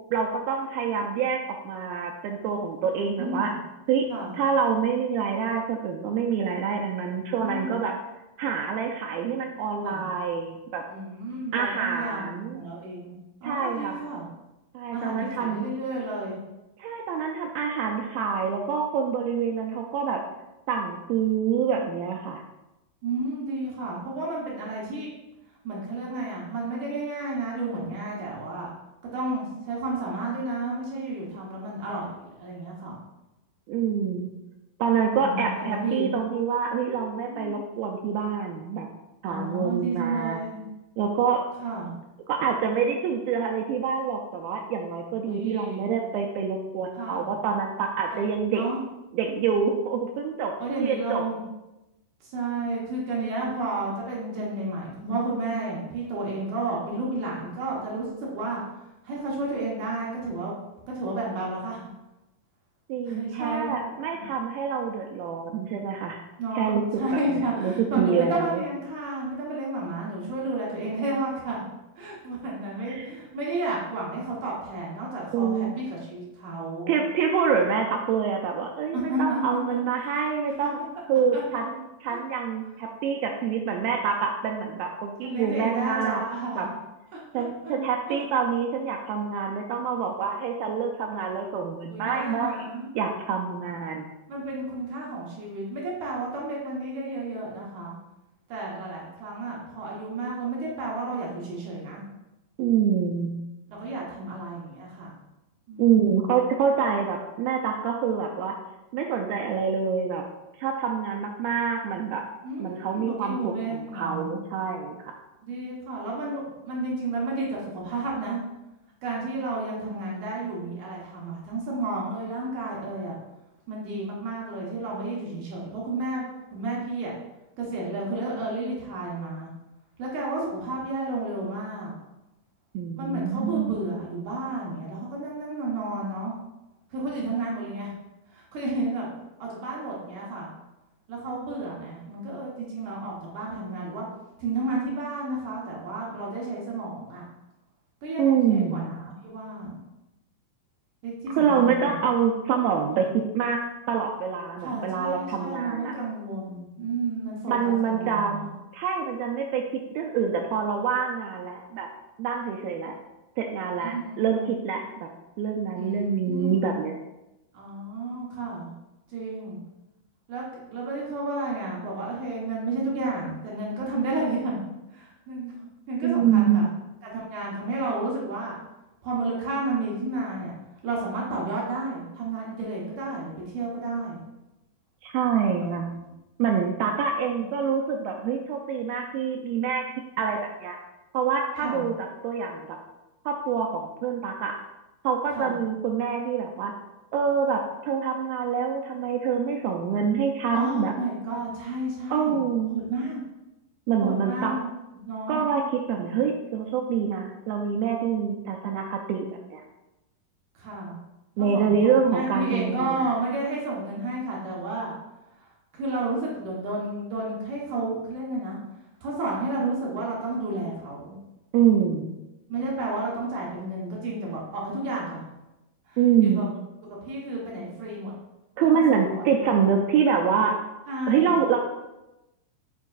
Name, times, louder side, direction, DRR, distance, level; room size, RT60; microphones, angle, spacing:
voice 1, 0.1-3.5 3.9-4.1 4.3-7.9 8.4-10.8 11.5-12.6 13.4-14.0 14.7-15.7 16.8-20.2 20.7-22.4 33.7-34.3 34.8-38.9 39.2-40.4 41.0-41.4 42.3-48.6 49.1-51.2 62.9-66.2 66.6-67.0 67.3-68.6 72.9-73.1 75.3-75.8 76.9-80.8 81.1-86.2 86.6-86.7 87.3-92.7 92.9-94.1 102.6-103.3 105.8-108.5 108.9-110.2 110.6-112.2 112.6-115.1 132.7-133.8 148.2-148.9 151.3-153.6 153.9-155.9 157.5-158.4 158.7-159.6 159.9-161.9 162.2-162.9 163.4-165.1 165.4-167.0 176.0-176.7 185.0-185.9 186.4-189.8 190.2-190.8 191.1-192.8 193.3-194.6 195.0-196.7 197.1-200.9 202.1-202.7 203.9-204.5 205.3-205.6 205.9-209.6 211.4-213.0 221.5-222.2 226.0-226.4 228.6-230.6 231.1-231.6, right 7 dB, 80° right, 2 dB, 2.2 m, -26 dB
voice 2, 3.2-3.6 4.1-4.3 7.4-7.8 9.8-10.1 10.9-14.3 14.9-16.4 23.0-25.1 25.6-28.7 29.0-33.0 35.1-36.1 37.3-37.6 39.2-40.6 41.6-41.9 45.2-45.8 46.9-47.3 48.1-48.8 50.6-51.4 52.2-58.6 59.0-60.6 60.9-61.9 63.1-63.9 64.1-64.3 66.4-71.6 72.0-77.0 78.9-80.2 81.3-81.4 82.1-82.2 85.2-86.7 87.1-87.7 88.1-88.3 91.9-92.9 94.3-98.0 98.5-102.0 103.7-105.1 105.7-106.2 112.4-114.3 115.4-118.4 119.0-123.2 123.7-126.2 126.5-127.1 127.6-129.5 130.0-131.9 133.0-136.4 136.9-137.9 138.3-139.1 139.4-140.5 141.1-144.1 144.4-147.3 148.0-149.8 151.0-152.0 152.9-153.1 154.6-158.5 163.8-164.6 165.8-166.7 167.5-168.7 169.1-169.6 170.3-174.6 174.9-175.5 175.9-176.7 177.0-178.6 179.0-180.5 180.8-184.2 185.4-186.1 191.6-191.9 195.3-195.5 200.5-202.4 202.7-203.2 204.0-204.7 205.1-205.5 210.6-211.0 211.4-214.9 215.4-218.6 219.0-221.2 222.5-225.2 225.9-226.5 227.0-228.1 228.7-228.8 229.1-229.7 230.9-231.4, right 2 dB, 65° right, -4 dB, 2.0 m, -31 dB
7.1 x 6.1 x 2.4 m, 0.97 s
omnidirectional pair, 4.5 m